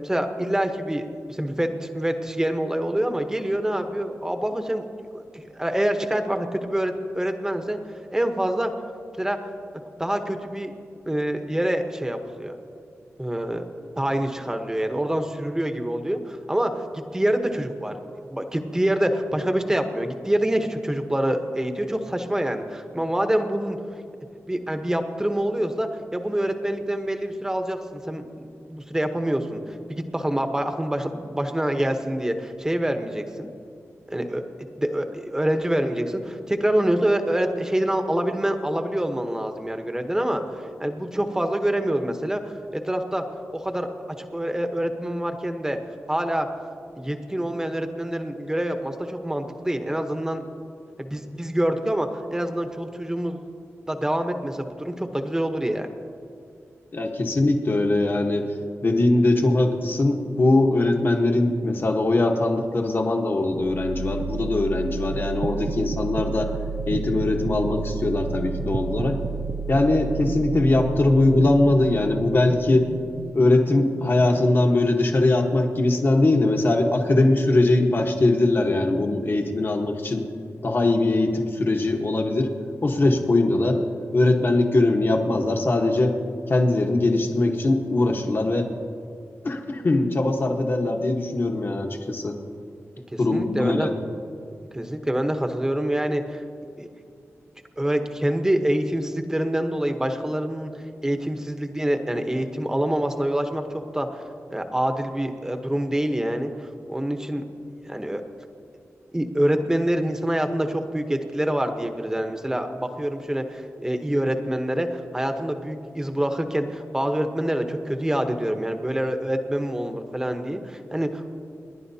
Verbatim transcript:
Mesela illaki bir bizim müfettiş, müfettiş gelme olayı oluyor ama geliyor ne yapıyor? Aa bakın sen eğer şikayet varsa kötü bir öğretmense en fazla mesela daha kötü bir e, yere şey yapılıyor. E, tayini çıkarılıyor yani oradan sürülüyor gibi oluyor. Ama gittiği yerde de çocuk var. Gittiği yerde başka bir şey de yapmıyor. Gittiği yerde yine çocuk çocukları eğitiyor. Çok saçma yani. Ama madem bunun bir, yani bir yaptırım oluyorsa ya bunu öğretmenlikten belli bir süre alacaksın. Sen bu süre yapamıyorsun. Bir git bakalım aklın baş, başına gelsin diye şey vermeyeceksin. Yani öğrenci vermeyeceksin. Tekrarlanıyorsa öğret şeyden al, alabilmen alabiliyor olman lazım yani görevden ama yani bu çok fazla göremiyoruz mesela. Etrafta o kadar açık öğretmen varken de hala yetkin olmayan öğretmenlerin görev yapması da çok mantıklı değil. En azından biz biz gördük ama en azından çoluk çocuğumuz da devam etmese bu durum çok da güzel olur yani. Ya kesinlikle öyle yani. Dediğinde çok haklısın. Bu öğretmenlerin mesela oraya atandıkları zaman da orada da öğrenci var. Burada da öğrenci var. Yani oradaki insanlar da eğitim öğretim almak istiyorlar tabii ki doğal olarak. Yani kesinlikle bir yaptırım uygulanmadı. Yani bu belki öğretim hayatından böyle dışarıya atmak gibisinden değil de mesela bir akademik sürece başlayabilirler yani bunun eğitimini almak için daha iyi bir eğitim süreci olabilir. O süreç boyunca da öğretmenlik görevini yapmazlar. Sadece kendilerini geliştirmek için uğraşırlar ve çaba sarf ederler diye düşünüyorum yani açıkçası. Kesinlikle ben de, kesinlikle ben de katılıyorum yani öyle kendi eğitimsizliklerinden dolayı başkalarının eğitimsizliğine yani eğitim alamamasına yol açmak çok da e, adil bir e, durum değil yani. Onun için yani öğretmenlerin insan hayatında çok büyük etkileri var diyebiliriz. Yani mesela bakıyorum şöyle e, iyi öğretmenlere hayatımda büyük iz bırakırken bazı öğretmenlere de çok kötü yad ediyorum. Yani böyle öğretmen mi olur falan diye. Yani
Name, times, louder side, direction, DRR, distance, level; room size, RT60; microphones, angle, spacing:
voice 1, 0.0-4.9 5.1-7.8 8.1-8.7 9.2-9.4 10.0-10.7 11.1-12.6 13.2-13.6 14.0-18.0 18.3-23.8 24.5-33.5 34.1-34.4 34.8-43.2 43.5-43.9 44.2-45.8 46.1-46.5 47.0-50.5 51.0-53.4 53.9-55.9 93.1-93.9 94.7-96.4 96.8-96.9 97.8-100.7 101.0-104.2 104.5-107.4 107.9-108.2 109.1-121.3, right 1 dB, 10° right, 6 dB, 1.0 m, -26 dB
voice 2, 56.9-58.5 58.8-66.5 66.9-69.2 69.7-72.9 73.3-80.2 80.6-82.5 82.8-83.8 84.1-86.1 86.5-88.7 89.4-92.4 93.2-93.9, left 2 dB, 45° left, 3 dB, 1.2 m, -21 dB
sound 1, 63.5-75.4, right 5 dB, 40° right, 0.4 m, -32 dB
28.5 x 11.0 x 2.8 m, 2.5 s
wide cardioid pair, 130°, 5 cm